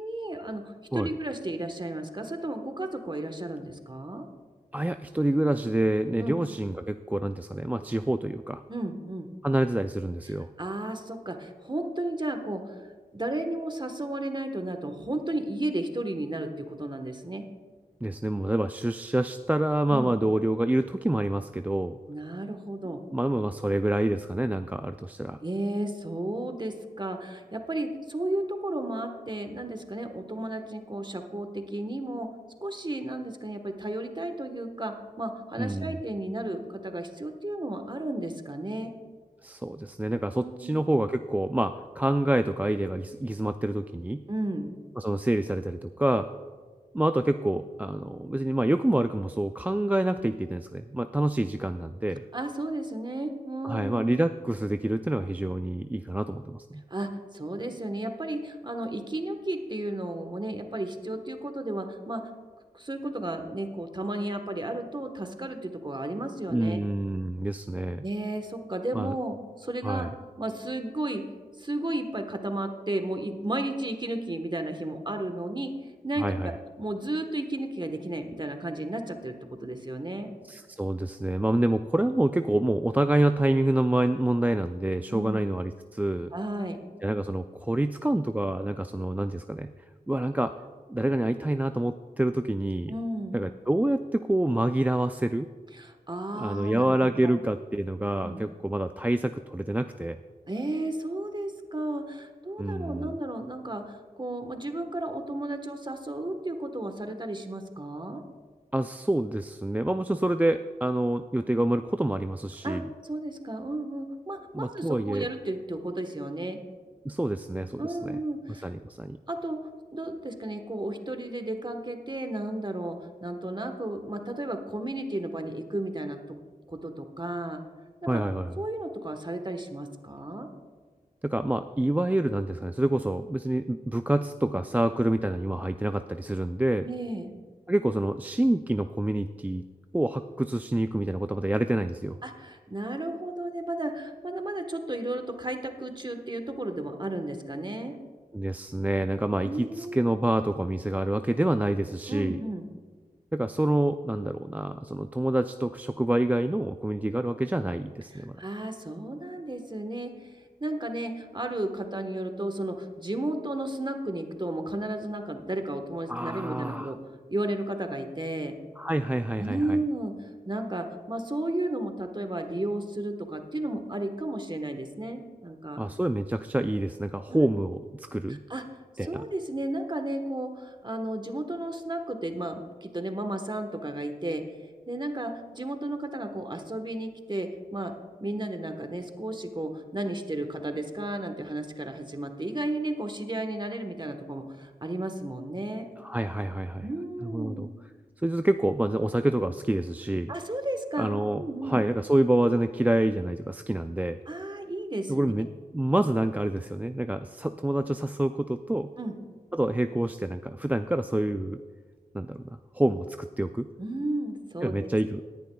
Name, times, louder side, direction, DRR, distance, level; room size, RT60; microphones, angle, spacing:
voice 1, 0.0-4.3 6.2-6.3 8.7-9.3 10.6-12.9 13.1-17.4 19.9-20.1 22.1-23.0 25.4-32.3 32.6-38.9 40.4-40.8 44.3-44.7 52.3-54.2 56.9-62.2 62.7-66.8 68.0-70.1 70.4-71.2 71.6-75.7 76.0-79.3 79.6-80.3 85.1-85.4 86.3-86.8 92.9-93.4 95.7-97.2 98.2-98.4 100.5-108.2 112.6-116.6 117.8-118.6 119.3-119.6 119.9-126.2 126.7-127.6 128.1-128.2 128.6-130.5 136.8-137.3 142.2-147.9 149.4-150.0 152.1-152.7 158.1-167.0 167.3-168.5 169.4-175.8 177.3-177.5 178.3-178.6 179.0-184.6 184.9-187.9 188.2-195.9 196.8-197.7 200.3-201.8 204.3-205.3 209.0-209.1 213.8-214.9, right 1 dB, 30° right, 6 dB, 1.2 m, -33 dB
voice 2, 4.7-8.6 9.4-10.5 18.0-22.0 23.1-25.4 35.6-36.0 39.4-44.2 45.0-46.3 46.9-52.2 53.6-56.8 66.5-68.1 68.9-69.2 69.8-70.1 76.2-76.5 80.5-86.3 87.0-89.7 90.1-90.5 90.9-92.9 93.3-95.5 96.3-100.2 102.6-103.1 108.7-112.8 114.5-115.3 117.0-118.2 118.6-119.2 128.1-128.5 131.2-136.9 137.7-139.6 139.9-142.2 148.3-152.4 153.3-158.4 166.1-166.9 168.8-169.8 175.8-178.4 179.0-179.2 196.0-196.9 197.2-197.7 198.2-200.3 201.0-204.2 205.1-205.5 205.7-208.9 209.5-211.6 212.1-213.7 214.6-215.2, right 1 dB, 10° right, 9 dB, 0.3 m, -27 dB
17.5 x 10.5 x 2.3 m, 1.5 s
cardioid pair, 45°, 16 cm